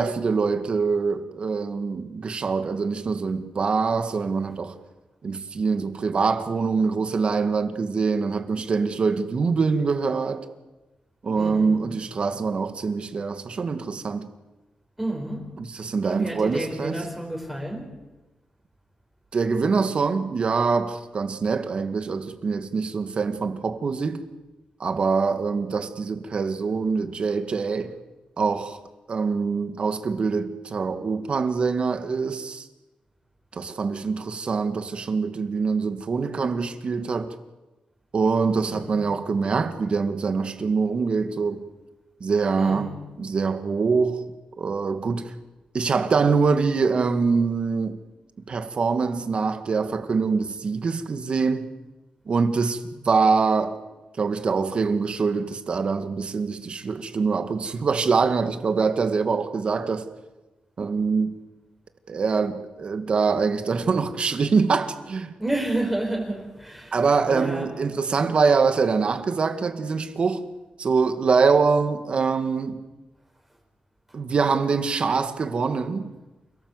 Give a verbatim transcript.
viele Leute ähm, geschaut, also nicht nur so in Bars, sondern man hat auch in vielen so Privatwohnungen eine große Leinwand gesehen. Dann hat man ständig Leute jubeln gehört. Um, und die Straßen waren auch ziemlich leer. Das war schon interessant. Mhm. Wie ist das in deinem Freundeskreis? Wie hat dir der Gewinnersong gefallen? Der Gewinnersong? Ja, pf, ganz nett eigentlich. Also ich bin jetzt nicht so ein Fan von Popmusik, aber ähm, dass diese Person, der J J, auch ähm, ausgebildeter Opernsänger ist, das fand ich interessant, dass er schon mit den Wiener Symphonikern gespielt hat. Und das hat man ja auch gemerkt, wie der mit seiner Stimme umgeht, so sehr, sehr hoch. Äh, gut, ich habe da nur die ähm, Performance nach der Verkündung des Sieges gesehen und das war, glaube ich, der Aufregung geschuldet, dass da dann so ein bisschen sich die Stimme ab und zu überschlagen hat. Ich glaube, er hat ja selber auch gesagt, dass ähm, er äh, da eigentlich dann nur noch geschrien hat. Aber ähm, ja. Interessant war ja, was er danach gesagt hat, diesen Spruch. So, Lionel, ähm, wir haben den Schaß gewonnen.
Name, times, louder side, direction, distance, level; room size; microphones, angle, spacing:
voice 1, 0.0-4.8 5.2-10.5 11.2-14.2 15.6-17.0 19.3-24.3 24.8-27.9 28.4-28.8 29.1-32.7 33.5-37.4 38.1-41.6 42.2-42.9 43.2-44.2 44.6-45.3 45.7-48.0 48.5-51.7 52.3-53.8 54.2-60.1 60.8-61.3 62.1-65.3 66.9-70.5 70.8-72.8 74.1-76.1, right 5 dB, 45° right, 2.1 m, -24 dB
voice 2, 11.3-11.9 15.0-15.6 16.1-17.9 38.6-39.0 42.6-43.1 65.4-67.0 67.3-67.7, right 1 dB, 10° right, 4.6 m, -30 dB
28.5 x 18.0 x 8.1 m
wide cardioid pair, 125°, 2 cm